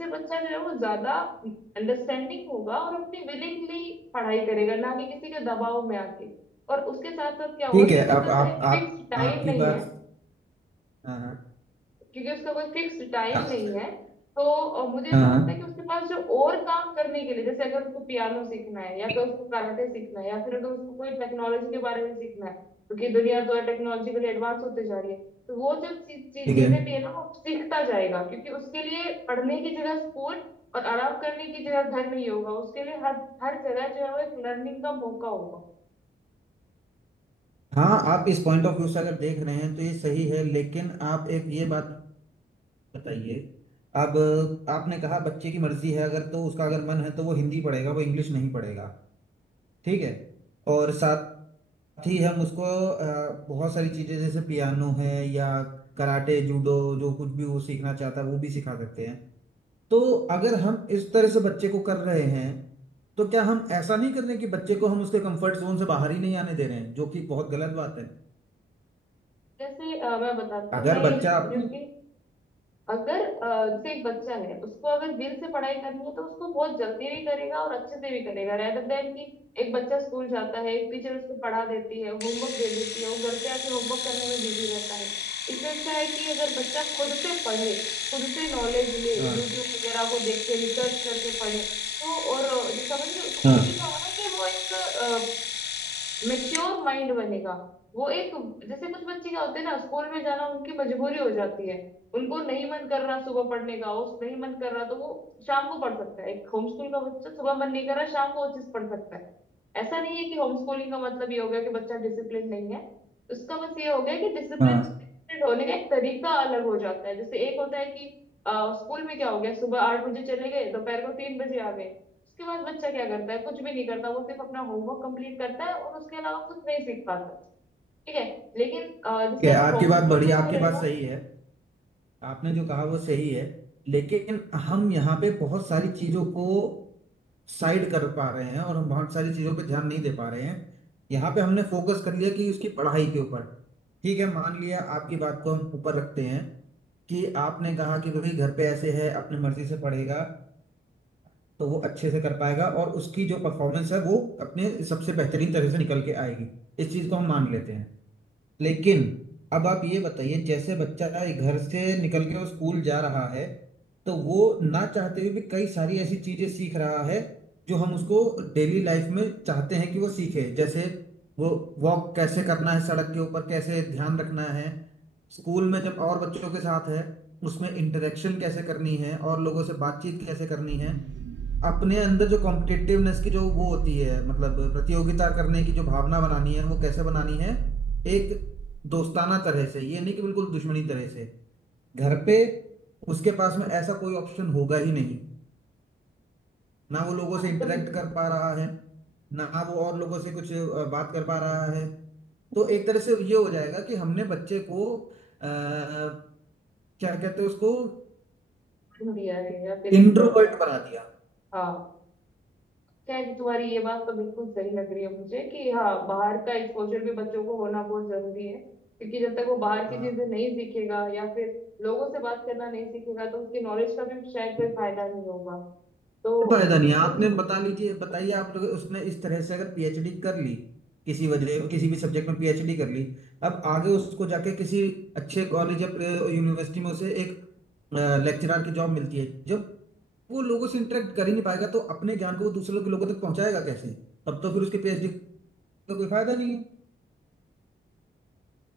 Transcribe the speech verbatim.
से बच्चा जो है वो ज्यादा अंडरस्टैंडिंग होगा और अपनी विलिंगली पढ़ाई करेगा, ना कि किसी के दबाव में आके। और उसके साथ साथ क्या होगा ठीक है, कि अब उसका कोई आप आप फिक्स टाइम आपकी नहीं है, बात। हाँ हाँ क्योंकि उसका कोई फिक्स टाइम नहीं है। तो अ, मुझे हाँ ऐसा लगता है कि हाँ। उसके पास जो और काम करने के लिए, जैसे अगर उसको पियानो सीखना है, या तो उसको कराटे सीखना है, या फिर अगर उसको कोई टेक्नोलॉजी के बारे में सीखना है, क्योंकि दुनिया तो टेक्नोलॉजिकली एडवांस होते जा रही है, तो वो जो चीज- चीज- ठीक है। चीजें भी है ना वो सीखता जाएगा, क्योंकि उसके लिए पढ़ने की जगह स्कूल और आराम करने की जगह घर नहीं होगा, उसके लिए हर हर जगह जो है वो एक लर्निंग का मौका होगा। हाँ, आप इस पॉइंट ऑफ व्यू से अगर देख रहे हैं तो ये सही है, लेकिन आप एक ये बात बताइए। अब आपने कहा बच्चे की मर्जी है, अगर तो उसका अगर मन है तो वो हिंदी पढ़ेगा, वो इंग्लिश नहीं पढ़ेगा। ठीक है। और साथ ही हम उसको अ, बहुत सारी चीजें जैसे पियानो है या कराटे जूडो, जो कुछ भी वो सीखना चाहता है वो भी सिखा सकते हैं। तो अगर हम इस तरह से बच्चे को कर रहे हैं, तो क्या हम ऐसा नहीं कर रहे कि बच्चे को हम उसके कंफर्ट जोन से बाहर ही नहीं आने दे रहे हैं, जो कि बहुत गलत बात है। जैसे अ, मैं बताती हूँ, अगर मैं ये बच्चा सोच रही हूँ अपनी। कि अगर अ, जैसे एक बच्चा है, उसको अगर दिल से पढ़ाई करनी है तो उसको बहुत जल्दी भी करेगा और अच्छे से भी करेगा, रेदर देन कि एक बच्चा स्कूल जाता है, एक टीचर उसको पढ़ा देती है, होमवर्क दे देती है, वो घर पे आके होमवर्क करने में बिजी रहता है। इससे अच्छा है कि अगर बच्चा खुद से पढ़े, खुद से नॉलेज ले, हाँ यूट्यूब वगैरह को देख के रिसर्च करके पढ़े, तो और अ, जो समझ रहे हो, उससे क्या हाँ। होगा ना कि वो एक मेच्योर माइंड बनेगा। वो एक, जैसे कुछ बच्चे क्या होते हैं ना, स्कूल में जाना उनकी मजबूरी हो जाती है, उनको नहीं मन कर रहा सुबह पढ़ने का, उस नहीं मन कर रहा तो वो शाम को पढ़ सकता है। एक होम स्कूल का बच्चा सुबह मन नहीं कर रहा, शाम को वो चीज पढ़ सकता है। ऐसा नहीं है कि होम स्कूलिंग का मतलब ये हो गया कि बच्चा डिसिप्लिन नहीं है। उसका बस ये हो गया कि डिसिप्लिन हाँ डिसिप्लिन होने का एक तरीका अलग हो जाता है। जैसे एक होता है कि आ, स्कूल में क्या हो गया, सुबह आठ बजे चले गए, दोपहर को तीन बजे आ गए, उसके बाद बच्चा क्या करता है, कुछ भी नहीं करता, वो सिर्फ अपना होमवर्क कंप्लीट करता है और उसके अलावा कुछ नहीं सीख पाता। ठीक है। लेकिन अ, ठीक जैसे है, अगर आपकी होम बात स्कूल बड़ी, में वो आपकी बात रहेगा। सही है। आपने जो कहा वो सही है, लेकिन हम यहाँ पे बहुत सारी चीजों को साइड कर पा रहे हैं और हम बहुत सारी चीजों पे ध्यान नहीं दे पा रहे हैं। यहाँ पे हमने फोकस कर लिया कि उसकी पढ़ाई के ऊपर। ठीक है, मान लिया आपकी बात को हम ऊपर रखते हैं कि आपने कहा कि भाई घर पे ऐसे है, अपनी मर्जी से पढ़ेगा तो वो अच्छे से कर पाएगा और उसकी जो परफॉर्मेंस है वो अपने सबसे बेहतरीन तरह से निकल के आएगी। इस चीज को हम मान लेते हैं। लेकिन अब आप ये बताइए, जैसे बच्चा घर से निकल के वो स्कूल जा रहा है, तो वो ना चाहते हुए भी कई सारी ऐसी चीजें सीख रहा है जो हम उसको डेली लाइफ में चाहते हैं कि वो सीखे। जैसे वो वॉक कैसे करना है, सड़क के ऊपर कैसे ध्यान रखना है, स्कूल में जब और बच्चों के साथ है उसमें इंटरेक्शन कैसे करनी है और लोगों से बातचीत कैसे करनी है। अपने अंदर जो कॉम्पिटिटिवनेस की जो वो होती है, मतलब प्रतियोगिता करने की जो भावना बनानी है, वो कैसे बनानी है, एक दोस्ताना तरह से, ये नहीं कि बिल्कुल दुश्मनी तरह से। घर पे उसके पास में ऐसा कोई ऑप्शन होगा ही नहीं। ना वो लोगों से तो इंटरेक्ट कर पा रहा है, ना वो और लोगों से कुछ अ, बात कर पा रहा है। तो एक तरह से ये हो जाएगा कि हमने बच्चे को आ, क्या कहते हैं उसको, दिया है या फिर एक, इंट्रोवर्ट बना दिया। हाँ, क्या है कि तुम्हारी ये बात तो बिल्कुल सही लग रही है मुझे कि हाँ, बाहर का एक्सपोजर भी बच्चों को होना बहुत जरूरी है, क्योंकि जब तक वो बाहर की हाँ चीजें नहीं सीखेगा या फिर लोगों से बात करना नहीं सीखेगा तो उसकी नॉलेज का भी शायद कोई फायदा नहीं होगा। तो फायदा नहीं है। आपने बता लीजिए, बताइए आप लोग, उसने इस तरह से अगर पीएचडी कर ली, किसी वजह किसी भी सब्जेक्ट में पीएचडी कर ली, अब आगे उसको जाके किसी अच्छे कॉलेज या यूनिवर्सिटी में उसे एक लेक्चरर की जॉब मिलती है, जब वो लोगों से इंटरेक्ट कर ही नहीं पाएगा तो अपने ज्ञान को वो दूसरे के लोगों तक पहुंचाएगा कैसे? तब तो फिर उसके पीएचडी का कोई फायदा नहीं है।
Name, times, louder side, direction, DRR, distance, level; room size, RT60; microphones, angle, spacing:
voice 1, 0.0-6.3 6.7-7.9 8.2-8.8 9.1-9.8 12.1-13.9 14.4-22.5 22.9-25.2 25.5-30.4 30.7-35.6 69.6-71.2 71.5-71.9 72.9-79.3 79.6-85.1 85.5-87.8 88.1-91.6 92.0-93.5 93.8-95.3 96.2-97.6 97.9-101.8 102.1-109.2 109.7-112.8 113.3-114.8 115.3-118.1 118.4-121.9 122.4-127.4 128.1-130.8 197.3-197.8 208.9-210.3 211.5-211.8 213.1-218.6 219.0-221.5 221.8-225.6 226.2-226.6 227.0-227.2, left 1 dB, 5° left, 3 dB, 4.3 m, -29 dB
voice 2, 7.7-8.8 9.1-9.8 11.0-11.4 13.3-13.5 15.1-15.5 26.5-26.8 37.7-42.0 43.0-43.4 43.9-48.9 49.8-50.2 50.7-51.2 52.0-55.7 56.0-59.2 59.9-62.6 63.2-68.1 70.7-71.7 89.2-89.4 93.4-93.7 114.6-114.9 129.4-131.2 132.2-133.5 133.9-136.7 137.5-140.6 141.1-143.5 144.0-146.5 147.1-150.3 151.6-156.5 156.8-157.8 158.6-159.2 159.5-163.5 164.1-167.3 167.7-170.9 171.4-174.8 175.4-177.1 177.4-181.0 181.6-187.6 188.0-188.4 188.8-191.3 191.9-192.5 193.1-195.2 196.9-198.7 199.3-202.0 202.5-205.0 205.4-206.2 207.0-207.9 209.9-211.1 219.9-220.1 226.4-230.6 231.1-233.1 233.4-237.3 237.9-239.6 240.3-244.0 244.3-245.1 245.9-246.7, right 3 dB, 35° right, 5 dB, 1.0 m, -25 dB
sound 1, 82.2-96.7, left 7 dB, 60° left, 0.7 m, -32 dB
sound 2, 180.7-188.9, right 7 dB, 65° right, 0.5 m, -27 dB
15.0 x 7.3 x 5.0 m, 0.63 s
wide cardioid pair, 105°, 20 cm